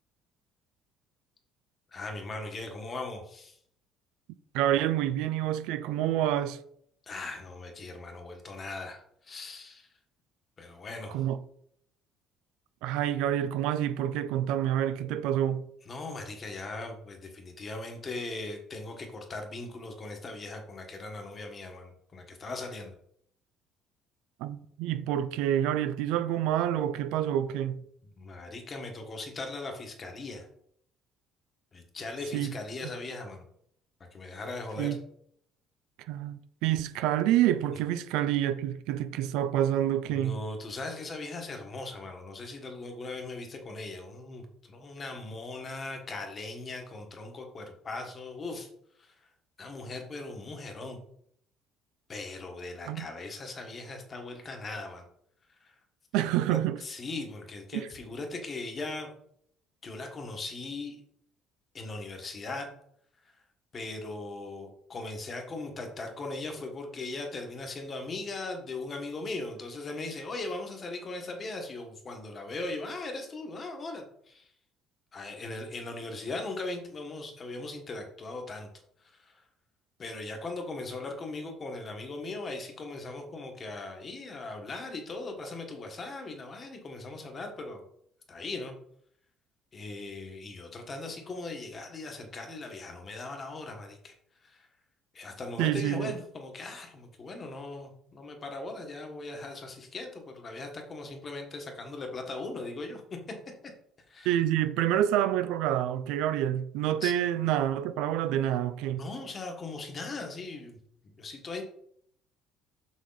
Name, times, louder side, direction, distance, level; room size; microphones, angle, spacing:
voice 1, 1.9-3.6 7.1-9.9 10.6-11.2 15.9-22.9 28.2-30.5 31.7-33.4 34.1-35.0 40.1-48.7 49.0-49.1 49.6-51.0 52.1-55.0 55.6-55.7 56.5-59.1 59.8-61.0 61.7-62.7 63.2-63.3 63.7-74.5 75.1-78.7 79.1-79.3 80.0-87.8 88.3-88.7 89.7-94.1 94.4-94.7 95.1-103.0 104.1-104.4 107.0-107.1 108.9-110.8 111.0-111.6, left 2 dB, 25° left, 1.4 m, -39 dB
voice 2, 4.5-6.6 11.1-11.4 12.8-15.6 24.4-27.8 32.3-32.5 34.8-35.0 36.1-40.4 52.9-53.1 56.1-56.8 57.7-57.9 95.6-96.2 104.2-109.0, right 11 dB, 80° right, 0.5 m, -28 dB
6.6 x 6.4 x 4.0 m
cardioid pair, 175°, 0 cm